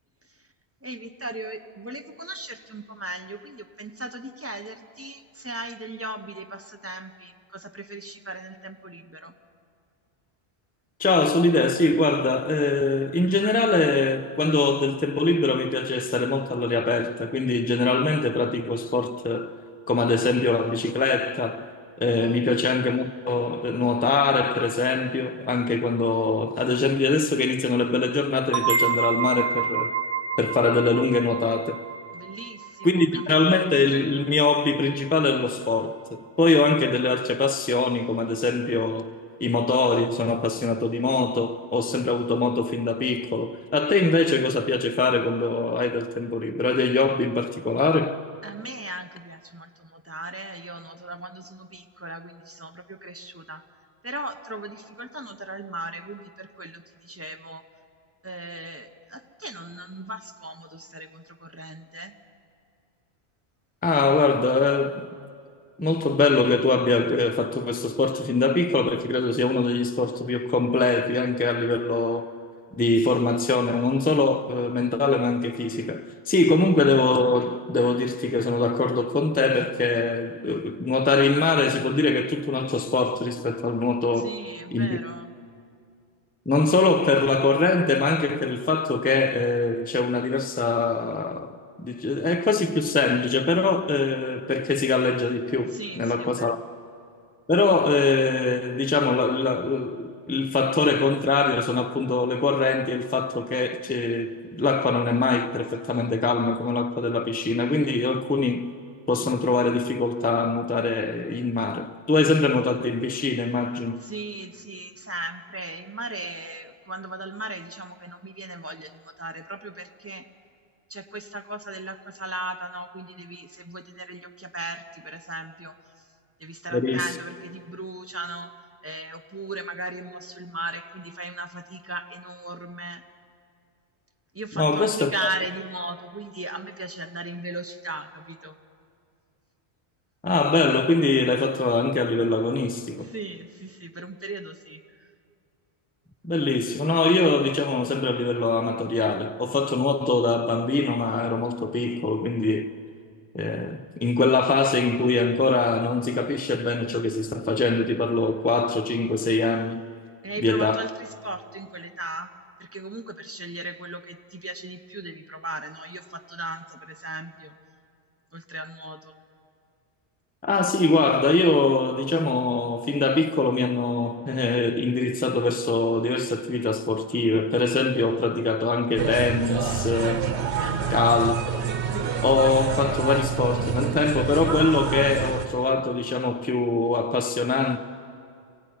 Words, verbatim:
Ehi Vittorio, volevo conoscerti un po' meglio, quindi ho pensato di chiederti se hai degli hobby, dei passatempi, cosa preferisci fare nel tempo libero. Ciao, sono Idea. Sì, guarda, eh, in generale quando ho del tempo libero mi piace stare molto all'aria aperta, quindi generalmente pratico sport come ad esempio la bicicletta, eh, mi piace anche molto nuotare, per esempio, anche quando, ad esempio adesso che iniziano le belle giornate mi piace andare al mare per, per fare delle lunghe nuotate. Bellissimo, Quindi anche generalmente il, il mio hobby principale è lo sport. Poi ho anche delle altre passioni, come ad esempio i motori, sono appassionato di moto, ho sempre avuto moto fin da piccolo. A te invece cosa piace fare quando hai del tempo libero? Hai degli hobby in particolare? a me anche piace molto nuotare, io nuoto da quando sono piccola, quindi ci sono proprio cresciuta, però trovo difficoltà a nuotare al mare, quindi per quello ti dicevo, eh, a te non, non va scomodo stare controcorrente? Ah, guarda, è molto bello che tu abbia eh, fatto questo sport fin da piccolo perché credo sia uno degli sport più completi anche a livello di formazione, non solo eh, mentale ma anche fisica. Sì, comunque devo, devo dirti che sono d'accordo con te perché eh, nuotare in mare si può dire che è tutto un altro sport rispetto al Sì, nuoto è in vero. piscina. Non solo per la corrente, ma anche per il fatto che eh, c'è una diversa... dice- È quasi più semplice, però eh, perché si galleggia di più Sì, sì, è nell'acqua vero. salata. Però eh, diciamo la- la- il fattore contrario sono appunto le correnti e il fatto che c'è- l'acqua non è mai perfettamente calma come l'acqua della piscina, quindi alcuni possono trovare difficoltà a nuotare in mare. Tu hai sempre nuotato in piscina, immagino. Sì, sì, sempre. Il mare, quando vado al mare, diciamo che non mi viene voglia di nuotare, proprio perché c'è questa cosa dell'acqua salata, no? Quindi devi, se vuoi tenere gli occhi aperti, per esempio, devi stare attento Verissimo. perché ti bruciano, eh, oppure magari è mosso il mare e quindi fai una fatica enorme. Io ho No, fatto questo anche è vero. gare di nuoto, quindi a me piace andare in velocità, capito? Ah, bello, quindi l'hai fatto anche a livello agonistico. Sì, sì, sì, per un periodo sì. Bellissimo. No, io diciamo sempre a livello amatoriale. Ho fatto nuoto da bambino, ma ero molto piccolo, quindi eh, in quella fase in cui ancora non si capisce bene ciò che si sta facendo, ti parlo quattro, cinque, sei anni E hai di provato età. altri sport in quell'età? Perché comunque per scegliere quello che ti piace di più devi provare, no? Io ho fatto danza, per esempio, oltre al nuoto. Ah sì, guarda, io diciamo fin da piccolo mi hanno eh, indirizzato verso diverse attività sportive. Per esempio ho praticato anche tennis, eh, calcio, ho fatto vari sport nel tempo, però quello che ho trovato diciamo più appassionante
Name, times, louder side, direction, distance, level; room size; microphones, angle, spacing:
voice 1, 0.8-9.3 22.1-22.6 32.1-33.2 48.4-53.6 54.0-57.6 58.2-62.1 76.5-76.6 84.2-85.3 95.7-96.6 114.0-120.3 120.9-125.8 126.4-128.6 128.8-133.0 134.3-138.6 143.0-145.1 160.2-167.5 168.3-169.2 180.5-181.4, right 2 dB, 15° right, 0.8 m, -37 dB
voice 2, 11.0-19.6 19.9-21.7 22.0-29.9 30.4-31.8 32.8-39.1 39.4-48.2 63.8-65.1 65.8-72.3 72.8-84.3 84.7-85.0 86.5-96.6 97.5-108.7 109.1-114.0 126.7-127.0 134.6-135.3 140.2-143.1 146.2-152.7 153.3-159.9 160.4-160.9 170.4-180.2 180.9-181.6 182.2-187.8, left 3 dB, 10° left, 0.6 m, -23 dB
sound 1, 28.5-34.0, right 5 dB, 35° right, 1.3 m, -28 dB
sound 2, 179.0-185.5, right 7 dB, 85° right, 1.2 m, -27 dB
23.5 x 16.0 x 9.4 m
omnidirectional pair, 1.1 m